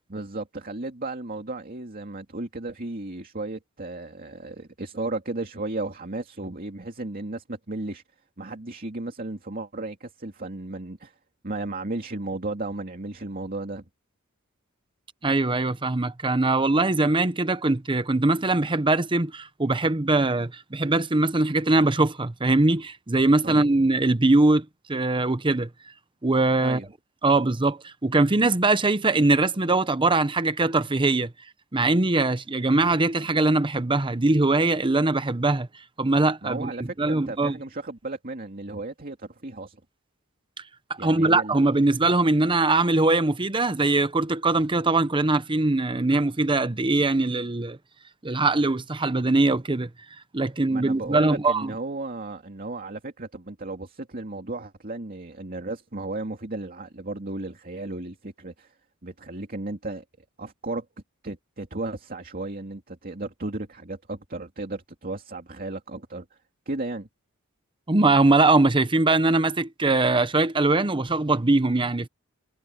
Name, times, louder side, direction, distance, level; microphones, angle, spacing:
voice 1, 0.1-8.0 8.4-11.1 11.4-13.8 23.4-23.7 26.6-26.9 36.4-39.8 41.0-41.6 50.7-58.7 59.0-60.0 60.4-60.9 61.2-66.4 66.7-67.1, right 2 dB, 45° right, 2.5 m, -34 dB
voice 2, 15.2-25.7 26.2-26.8 27.2-31.3 31.7-35.7 36.0-37.6 41.0-47.8 48.2-49.9 50.3-51.7 67.9-72.1, right 2 dB, 25° right, 0.8 m, -22 dB
head